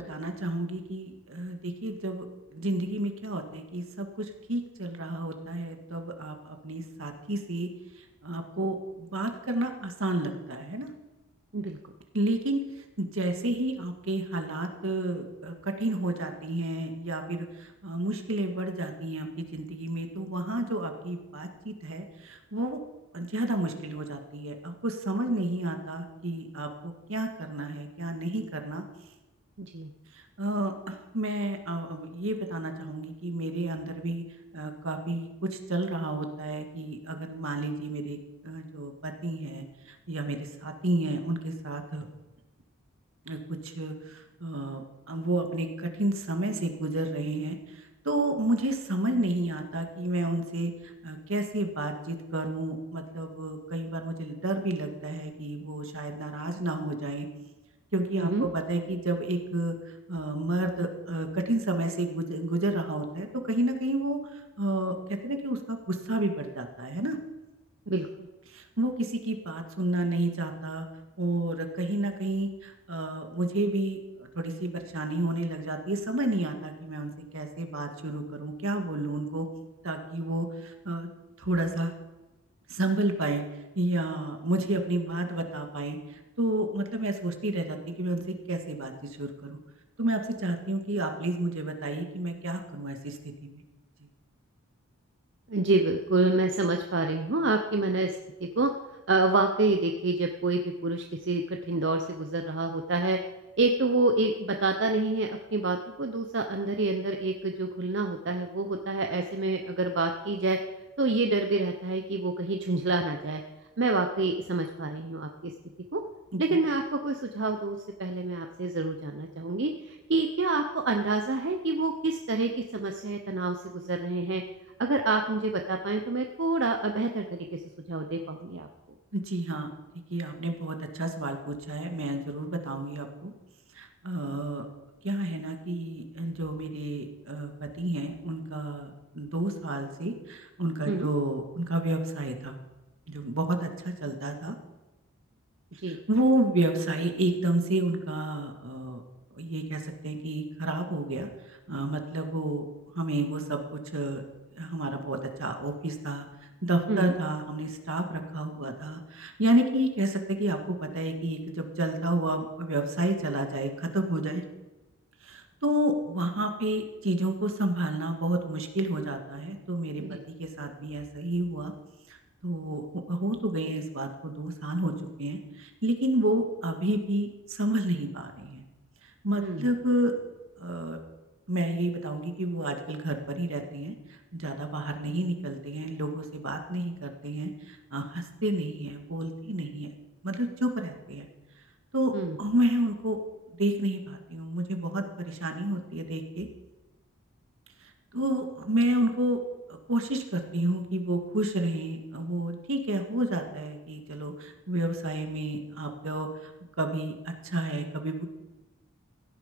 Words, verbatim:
बताना चाहूँगी कि अ, देखिए जब ज़िंदगी में क्या होता है कि सब कुछ ठीक चल रहा होता है तब आप अपने साथी से आपको बात करना आसान लगता है ना? बिल्कुल। लेकिन जैसे ही आपके हालात अ, कठिन हो जाती हैं या फिर अ, मुश्किलें बढ़ जाती हैं आपकी ज़िंदगी में तो वहाँ जो आपकी बातचीत है वो ज़्यादा मुश्किल हो जाती है। आपको समझ नहीं आता कि आपको क्या करना है, क्या नहीं करना। जी। अ, मैं अ, अब ये बताना चाहूँगी कि मेरे अंदर भी अ, काफ़ी कुछ चल रहा होता है कि अगर मान लीजिए मेरे अ, जो पति हैं या मेरे साथी हैं उनके साथ अ, कुछ अ, वो अपने कठिन समय से गुज़र रहे हैं, तो मुझे समझ नहीं आता कि मैं उनसे अ, कैसे बातचीत करूँ? मतलब कई बार मुझे डर भी लगता है कि वो शायद नाराज़ ना हो जाएँ। क्योंकि हुँ, आपको हुँ। पता है कि जब एक अ, मर्द अ, कठिन समय से गुज गुज़र रहा होता है, तो कहीं न कहीं वो अ, कहते हैं ना कि उसका गुस्सा भी बढ़ जाता है, है ना? बिल्कुल। वो किसी की बात सुनना नहीं चाहता और कहीं न कहीं अ, मुझे भी थोड़ी-सी परेशानी होने लग जाती है। समझ नहीं आता कि मैं उनसे कैसे बात शुरू करूँ? क्या बोलूँ उनको ताकि वो अ, थोड़ा-सा सँभल पाएँ या मुझे अपनी बात बता पाएँ। तो मतलब मैं सोचती रह जाती हूँ कि मैं उनसे कैसे बातचीत शुरू करूँ? तो मैं आपसे चाहती हूँ कि आप प्लीज़ मुझे बताइए कि मैं क्या करूँ ऐसी स्थिति में? जी। जी, बिल्कुल, मैं समझ पा रही हूँ आपकी मनःस्थिति को। अ, वाक़ई देखिए जब कोई भी पुरुष किसी कठिन दौर से गुज़र रहा होता है, एक तो वो एक बताता नहीं है अपनी बातों को, दूसरा अंदर ही अंदर एक जो घुलना होता है वो होता है। ऐसे में अगर बात की जाए तो ये डर भी रहता है कि वो कहीं झुंझला ना जाए। मैं वाक़ई समझ पा रही हूँ आपकी स्थिति को। जी। लेकिन मैं आपको कोई सुझाव दूँ उससे पहले मैं आपसे ज़रूर जानना चाहूँगी कि क्या आपको अंदाज़ा है कि वो किस तरह की समस्या या तनाव से गुज़र रहे हैं? अगर आप मुझे बता पाएँ तो मैं थोड़ा अ, बेहतर तरीके से सुझाव दे पाऊँगी आपको। जी हाँ, देखिए आपने बहुत अच्छा सवाल पूछा है, मैं ज़रूर बताऊँगी आपको। अ, क्या है ना कि अ, जो मेरे अ, पति हैं उनका दो साल से उनका हुँ, जो उनका व्यवसाय था, जो बहुत अच्छा चलता था, जी। वो व्यवसाय एकदम से उनका अ, ये कह सकते हैं कि खराब हो गया। अ, मतलब वो हमें वो सब कुछ अ, हमारा बहुत अच्छा ऑफ़िस था, दफ़्तर हुँ, था, हमने स्टाफ़ रखा हुआ था। यानी कि कह सकते हैं कि आपको पता है कि एक जब चलता हुआ व्यवसाय चला जाए, ख़त्म हो जाए तो वहाँ पे चीज़ों को सँभालना बहुत मुश्किल हो जाता है, तो मेरे जी। पति के साथ भी ऐसा ही हुआ। तो हो हो तो गए हैं इस बात को दो साल हो चुके हैं, लेकिन वो अभी भी सँभल नहीं पा रहे हैं। हुँ, मतलब अ, मैं यही बताऊँगी कि वो आजकल घर पर ही रहते हैं, ज़्यादा बाहर नहीं निकलते हैं, लोगों से बात नहीं करते हैं, अ, हँसते नहीं हैं, बोलते नहीं हैं, मतलब चुप रहते हैं। तो हुँ, मैं उनको देख नहीं पाती हूँ, मुझे बहुत परेशानी होती है देख के। तो मैं उनको अ, कोशिश करती हूँ कि वो खुश रहें। वो ठीक है, हो जाता है कि चलो व्यवसाय में आपको कभी अच्छा है, कभी बु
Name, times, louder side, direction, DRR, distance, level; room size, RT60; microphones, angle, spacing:
voice 1, 0.0-2.3 2.5-7.7 8.2-10.9 12.1-12.6 13.0-22.8 23.1-28.8 30.4-34.2 34.5-38.2 38.4-39.6 40.1-42.1 43.3-47.6 48.1-50.7 51.0-57.3 57.9-59.8 60.1-64.2 64.6-67.2 68.5-70.9 71.2-79.5 79.8-81.1 81.4-81.9 82.7-83.4 83.8-86.0 86.4-88.2 88.5-89.6 90.0-93.6 116.3-116.4 129.1-129.7 130.1-133.3 133.8-134.7 135.0-142.6 143.1-144.5 145.9-149.0 149.3-151.3 151.7-152.7 152.9-154.2 154.6-156.3 156.6-164.4 165.2-171.7 172.4-174.9 175.2-178.6 179.2-180.1 180.6-181.0 181.5-183.9 184.3-189.9 190.2-191.3 191.9-192.1 192.4-193.2 193.6-196.5 198.1-199.4 199.7-206.3 206.8-208.2, right 1 dB, 70° right, 5 dB, 1.8 m, -30 dB
voice 2, 29.6-29.9 58.2-58.5 67.9-68.1 95.5-98.2 98.4-98.7 99.1-103.2 103.6-110.6 111.0-113.4 113.8-115.5 115.9-116.0 116.4-124.4 124.8-127.6 127.9-128.7 140.9-141.1 145.8-146.0 156.9-157.1 170.0-170.2 179.4-179.6 192.1-192.4, right 2 dB, 55° right, 5 dB, 0.8 m, -28 dB
16.0 x 10.5 x 5.1 m, 1.1 s
head